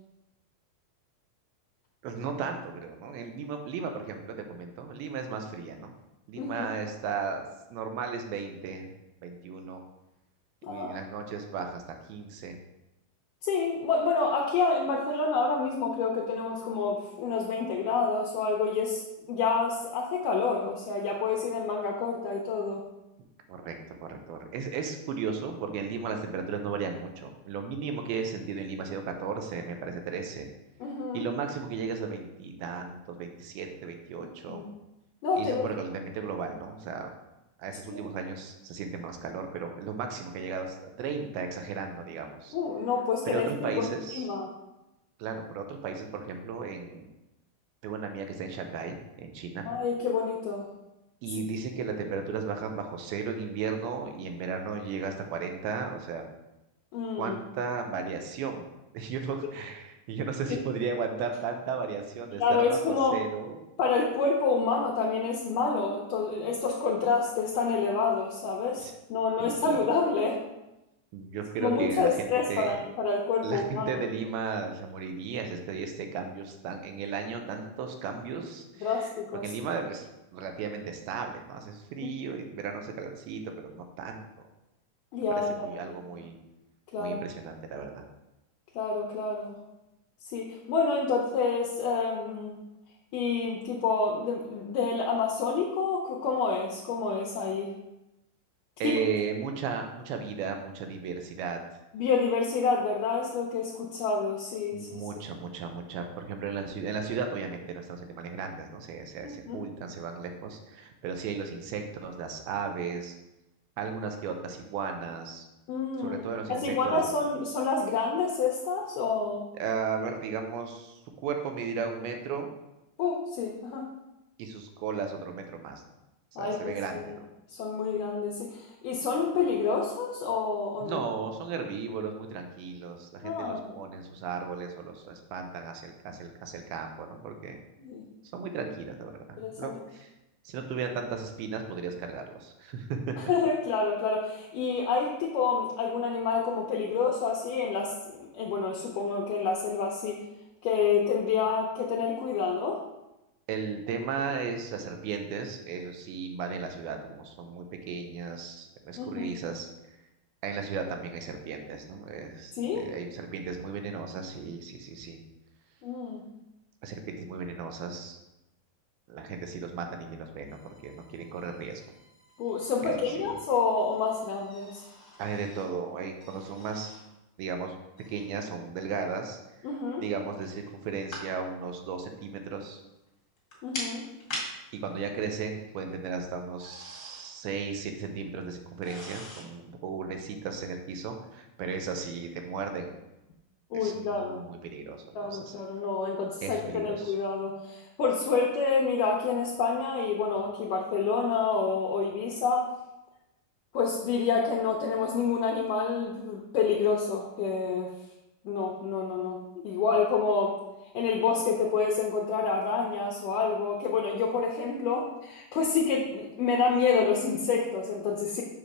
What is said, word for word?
Pues no tanto, creo, ¿no? En Lima, Lima, por ejemplo, te comento, Lima es más fría, ¿no? Ujú. Lima está normal es veinte, veintiuno, y en las Ah, noches baja hasta quince. sí, bu- bueno, aquí en Barcelona ahora mismo creo que tenemos como unos veinte grados o algo y es, ya s- hace calor, o sea, ya puedes ir en manga corta y todo. Correcto, correcto, correcto. Es, es curioso porque en Lima las temperaturas no varían mucho. Lo mínimo que he sentido en Lima ha sido catorce, me parece trece. Y lo Ujú. máximo que llega es a veintitantos, veintisiete, veintiocho. Sí. No, Y te, eso por el calentamiento global, ¿no? O sea, a esos últimos sí. años se siente más calor, pero lo máximo que ha llegado es treinta, exagerando, digamos. Uh, no, pues Pero tenéis otros muy buen países, clima. claro, pero otros países, por ejemplo, en, tengo una amiga que está en Shanghái, en China, Ay, qué bonito. y Sí. dice que las temperaturas bajan bajo cero en invierno y en verano llega hasta cuarenta. O sea, Mm. ¿cuánta variación? Yo no, yo no sé si Sí. podría aguantar tanta variación de Claro, estar es bajo como cero. para el cuerpo humano también es malo to- estos contrastes tan elevados, ¿sabes? No, no es Sí, saludable. yo Es como creo que mucho la estrés para el, gente, para el cuerpo la gente de humano. Lima se moriría si este, este cambios tan, en el año, tantos cambios, porque en Drásticos, Lima sí. es relativamente estable, ¿no? Hace frío y en verano hace calorcito, pero no tanto. Me Ya, parece muy, ya, algo muy, muy claro, impresionante, la verdad. claro, claro. Sí, bueno, entonces, em, y tipo, de- del Amazónico, c- ¿cómo es? ¿Cómo es ahí? Tipo, Eh, mucha, mucha vida, mucha diversidad, biodiversidad, ¿verdad? Es lo que he escuchado, sí, sí, sí. mucha, mucha, mucha. Por ejemplo, en la ciudad, en la ciudad obviamente no están los animales grandes, ¿no? Se, se Ujú. sepultan, se van lejos, pero sí hay los insectos, las aves, algunas que otras iguanas, sobre Mm, todo los ¿las insectos. iguanas son, son las grandes estas o...? A ver, digamos, su cuerpo medirá un metro Uh, sí, ajá. y sus colas otro metro más, ¿no? O sea, Ay, se ve pues grande, sí, ¿no? son muy grandes, sí. ¿Y son peligrosos o, o no? No, son herbívoros, muy tranquilos. La gente los Ah, pone en sus árboles o los espantan hacia el, hacia el, hacia el campo, ¿no? Porque sí, son muy tranquilos, la verdad. Lo- interesante. si no tuvieran tantas espinas, podrías cargarlos. Claro, claro. ¿Y hay tipo algún animal como peligroso así en las, eh, bueno, supongo que en la selva sí, que tendría que tener cuidado? El tema es las serpientes, eso sí invaden la ciudad, como son muy pequeñas, Ujú. escurridizas. En la ciudad también hay serpientes, ¿no? ¿Sí? Este, hay serpientes muy venenosas, sí, sí, sí, sí. Mm. Hay serpientes muy venenosas. La gente sí los mata ni los ve, ¿no? Porque no quieren correr riesgo. Uh, ¿son Eso pequeñas sí. o, o más grandes? Hay de todo. Hay, cuando son más, digamos, pequeñas, son delgadas, Ujú, digamos, de circunferencia unos dos centímetros. ujú. Y cuando ya crecen, pueden tener hasta unos seis siete centímetros de circunferencia. Son un poco burnecitas en el piso, pero es así, te muerden. Es Uy, muy, claro, muy peligroso, ¿no? O claro, sea, claro, no, entonces hay es que tener peligroso. cuidado. Por suerte, mira, aquí en España y bueno, aquí Barcelona o, o Ibiza, pues diría que no tenemos ningún animal peligroso, que no, no, no, no. Igual como en el bosque te puedes encontrar arañas o algo, que bueno, yo por ejemplo, pues sí que me dan miedo los insectos, entonces sí.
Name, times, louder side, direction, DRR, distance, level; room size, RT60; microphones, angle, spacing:
voice 1, 2.0-5.9 6.3-8.9 9.2-9.8 10.7-11.8 12.1-12.6 23.5-23.8 24.0-30.5 31.1-34.6 35.4-37.1 37.6-42.5 43.3-44.2 45.2-47.0 47.8-49.7 51.2-56.3 57.2-58.7 58.9-63.6 68.8-68.9 69.4-69.8 71.1-72.8 73.4-79.1 79.4-80.1 80.3-84.3 85.3-86.4 87.0-88.1 98.8-101.6 104.7-113.2 113.8-115.5 116.0-117.2 119.6-122.5 124.4-125.8 126.4-127.1 130.8-137.6 138.3-140.1 140.5-143.2 153.5-159.7 160.4-165.2 166.8-168.2 169.1-171.8 172.8-173.3 175.2-176.9 177.4-177.8 178.1-179.7 180.0-182.8 184.4-192.9 193.7-195.5 196.4-197.1, right 5 dB, 85° right, 5 dB, 2.7 m, -35 dB
voice 2, 6.4-6.7 10.6-11.0 13.4-19.0 19.3-22.8 30.8-31.3 34.5-34.7 35.2-35.7 37.9-38.0 42.5-43.9 44.1-44.5 49.7-50.7 56.9-57.4 60.5-60.6 62.4-63.2 63.8-70.4 71.6-74.0 78.8-79.5 82.0-82.1 85.1-85.9 86.9-87.3 88.8-89.5 90.3-92.6 93.1-97.7 98.8-99.0 101.9-105.0 109.2-109.7 115.7-116.2 116.5-119.5 123.0-123.9 126.4-127.0 127.5-131.0 133.2-133.8 137.8-138.0 139.4-139.7 143.2-150.2 150.6-152.8 159.0-159.3 162.6-162.9 165.8-166.3 172.4-174.8 179.6-180.1 183.6-184.1 193.7-194.4 195.2-202.7 203.7-207.9 208.4-210.6 210.9-218.4, left 5 dB, 75° left, -2 dB, 2.1 m, -28 dB
sound 1, 170.5-175.8 176.2-177.2 178.0-178.4 180.1-181.3 181.6-181.7 183.1-183.2 183.4-186.1 186.4-187.4 187.8-187.9 188.7-189.4, left 1 dB, 40° left, 1.4 m, -44 dB
7.4 x 3.3 x 6.0 m, 0.93 s
omnidirectional pair, 4.3 m